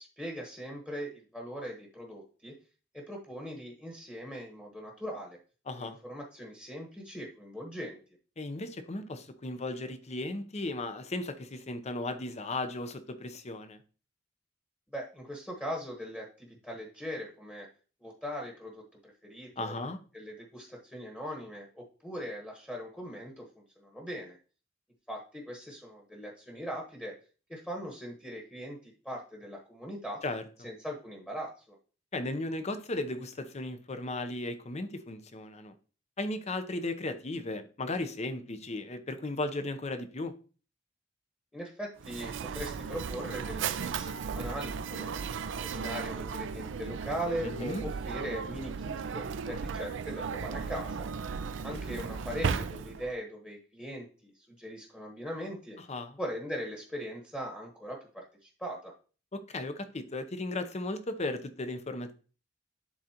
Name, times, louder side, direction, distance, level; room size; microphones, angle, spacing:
voice 1, 0.2-2.5 2.9-5.4 5.8-8.0 14.9-17.7 18.0-19.7 20.1-24.4 25.1-27.1 27.5-30.2 30.6-31.8 41.5-45.2 45.5-51.1 51.6-55.8 56.2-58.9, equal, 5° left, 1.3 m, -40 dB
voice 2, 5.7-6.0 8.4-13.8 19.6-20.0 30.2-30.4 32.1-35.7 36.2-40.3 47.4-47.9 55.9-56.2 59.3-62.1, left 2 dB, 35° left, 0.7 m, -36 dB
Mechanisms, 42.0-53.1, right 6 dB, 70° right, 0.4 m, -36 dB
11.0 x 3.8 x 2.9 m
head